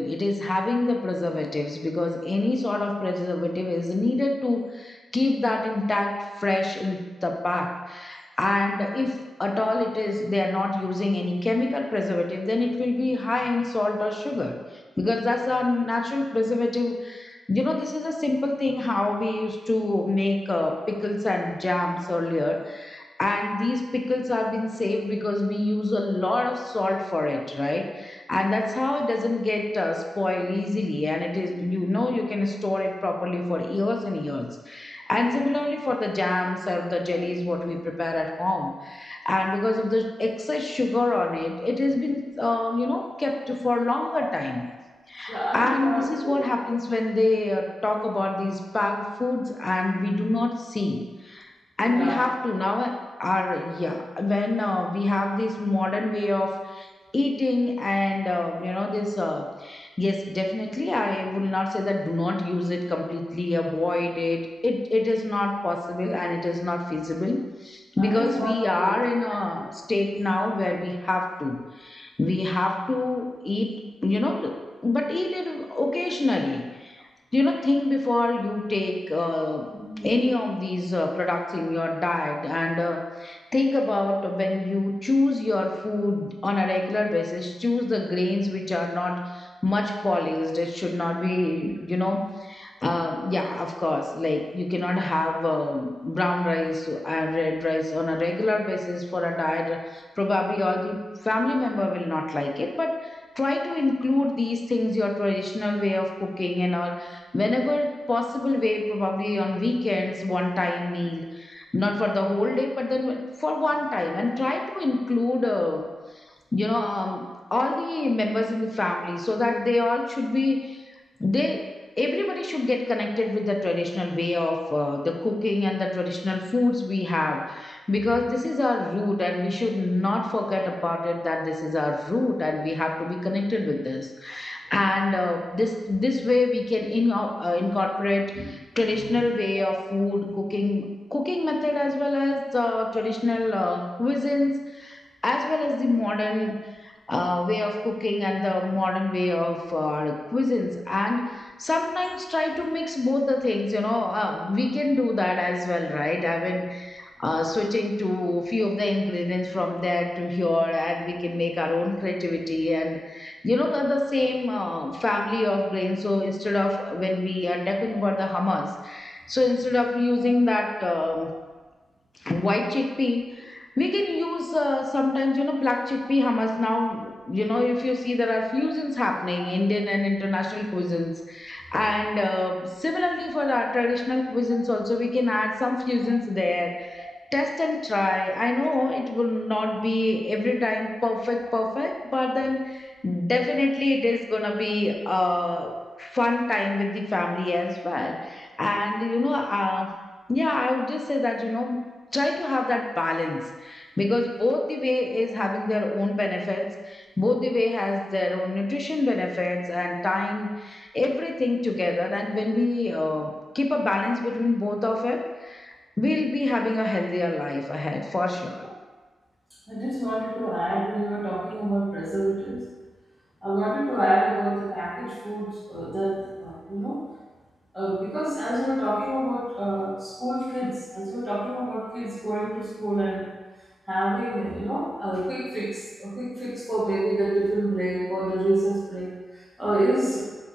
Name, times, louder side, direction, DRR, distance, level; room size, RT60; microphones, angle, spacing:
voice 1, 0.0-14.6 15.0-44.6 45.1-51.5 51.8-52.9 53.2-56.9 57.1-73.8 74.0-74.6 74.8-77.0 77.3-79.7 80.0-115.9 116.5-120.8 121.2-121.7 122.0-146.5 146.8-171.3 172.2-187.1 187.3-195.7 196.0-199.9 200.3-201.8 202.1-218.6, left 2 dB, 25° left, 2 dB, 0.4 m, -26 dB
voice 2, 45.3-46.4 51.8-52.2 68.0-69.0 79.7-80.3 99.5-99.6 114.4-114.5 138.3-138.5 138.9-139.2 143.0-143.1 182.7-182.8 195.6-195.7 219.7-222.6 223.4-227.0 227.7-233.3 233.8-240.3, right 1 dB, 5° right, -7 dB, 1.1 m, -28 dB
3.4 x 2.9 x 2.6 m, 1.3 s
cardioid pair, 95°, 0 cm